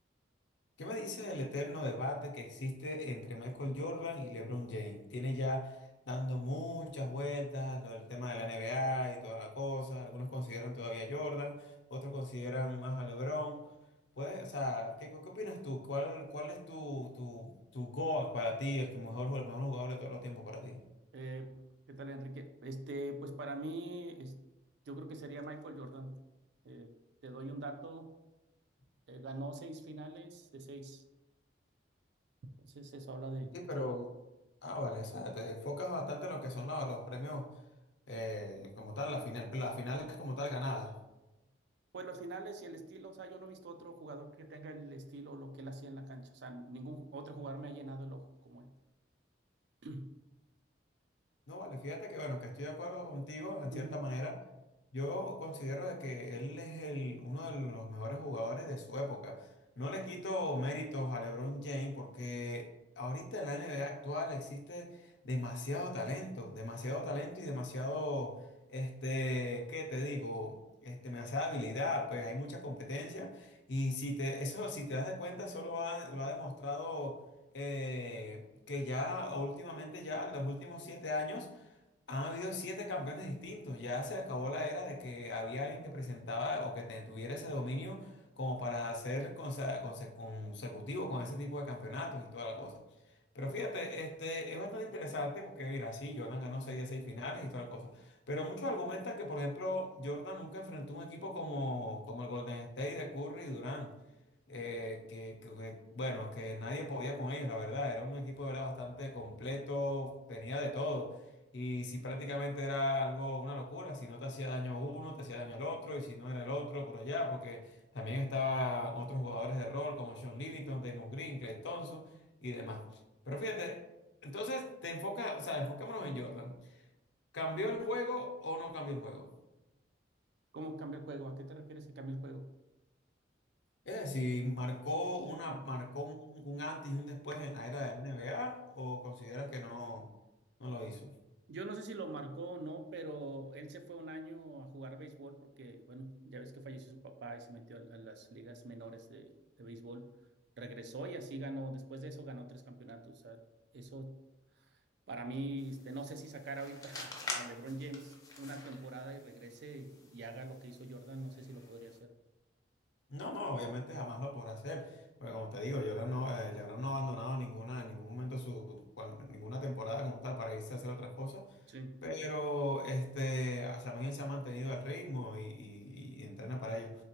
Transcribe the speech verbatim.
¿Qué me dice del eterno debate que existe entre Michael Jordan y LeBron James? Tiene ya dando muchas vueltas, ¿no? El tema de la N B A y toda la cosa. Algunos consideran todavía a Jordan, otros consideran más a LeBron. Pues, o sea, ¿qué, qué opinas tú? ¿Cuál, cuál es tu, tu, tu GOAT para ti, el tu mejor, el mejor jugador de todos los tiempos para ti? Eh, ¿qué tal, Enrique? Este, pues para mí, es- yo creo que sería Michael Jordan. Eh, te doy un dato, eh, ganó seis finales de seis. Entonces eso habla Sí, de... pero, ah, vale, o sea, te enfocas bastante en lo que son los, los premios, eh, como tal, la final, la final que es como tal ganada. Pues los finales y el estilo, o sea, yo no he visto otro jugador que tenga el estilo o lo que él hacía en la cancha. O sea, ningún otro jugador me ha llenado el ojo como él. No, vale, fíjate que bueno, que estoy de acuerdo contigo en cierta Ujú. manera. Yo considero de que él es el, uno de los mejores jugadores de su época. No le quito méritos a LeBron James porque ahorita en la N B A actual existe demasiado talento, demasiado talento y demasiado, este, ¿qué te digo? Este, demasiada habilidad, pues hay mucha competencia y si te, eso, si te das de cuenta, solo ha- lo ha demostrado eh, que ya últimamente, ya en los últimos siete años, han habido siete campeones distintos. Ya se acabó la era de que había alguien que presentaba o que te- tuviera ese dominio como para ser conse- conse- consecutivo con ese tipo de campeonatos y toda la cosa. Pero fíjate, este, es bastante interesante porque, mira, sí, Jordan ganó seis de seis finales y toda la cosa. Pero muchos argumentan que, por ejemplo, Jordan nunca enfrentó un equipo como, como el Golden State de Curry y Durant. Eh, que, que- que, bueno, que nadie podía con ellos, la verdad. Era un equipo era bastante completo, tenía de todo. Y si prácticamente era algo, una locura, si no te hacía daño uno, te hacía daño el otro, y si no era el otro, por allá, porque también estaban otros jugadores de rol como Sean Livingston, Damon Green, Klay Thompson y demás. Pero fíjate, entonces te enfocas, o sea, enfocémonos en Jordan. ¿Cambió el juego o no cambió el juego? ¿Cómo cambia el juego? ¿A qué te refieres que cambia el juego? Es decir, ¿marcó una, marcó un, un antes y un después en la era de la N B A o consideras que no, no lo hizo? Yo no sé si lo marcó o no, pero él se fue un año a jugar béisbol porque, bueno, ya ves que falleció su papá y se metió a a las ligas menores de, de béisbol. Regresó y así ganó, después de eso ganó tres campeonatos. O sea, eso para mí, este, no sé si sacar ahorita a LeBron James una temporada y regrese y haga lo que hizo Jordan, no sé si lo podría hacer. No, no, obviamente jamás lo podrá hacer. Pero como te digo, Jordan no, eh, Jordan no ha abandonado ninguna, en ningún momento su, cual- ninguna temporada como tal para irse a hacer otras cosas. Sí. Pero este, también se ha mantenido el ritmo y, y, y entrena para ello.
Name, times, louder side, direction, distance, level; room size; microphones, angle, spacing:
voice 1, 0.8-13.6 14.2-20.8 33.5-34.1 34.6-37.5 38.1-40.9 51.5-54.4 54.9-62.7 63.0-68.4 68.7-70.5 70.8-77.2 77.5-81.7 82.1-92.8 93.3-103.9 104.5-111.2 111.5-122.1 122.4-122.8 123.3-123.8 124.2-126.6 127.3-129.3 133.9-140.1 140.6-141.1 163.1-171.5 172.0-176.9, left 1 dB, 75° left, 0.6 m, -38 dB
voice 2, 21.1-21.6 21.9-24.4 24.9-26.2 26.6-26.9 27.2-28.1 29.1-31.0 32.6-33.5 41.9-48.7 49.8-50.1 53.7-54.0 98.3-98.4 130.5-132.5 135.5-135.6 141.5-149.3 149.6-150.1 150.6-153.4 153.7-154.2 155.1-162.1 171.7-172.0, right 2 dB, 65° right, 0.4 m, -44 dB
sound 1, 155.6-162.0, left 3 dB, 20° left, 0.5 m, -47 dB
3.7 x 3.3 x 2.9 m
head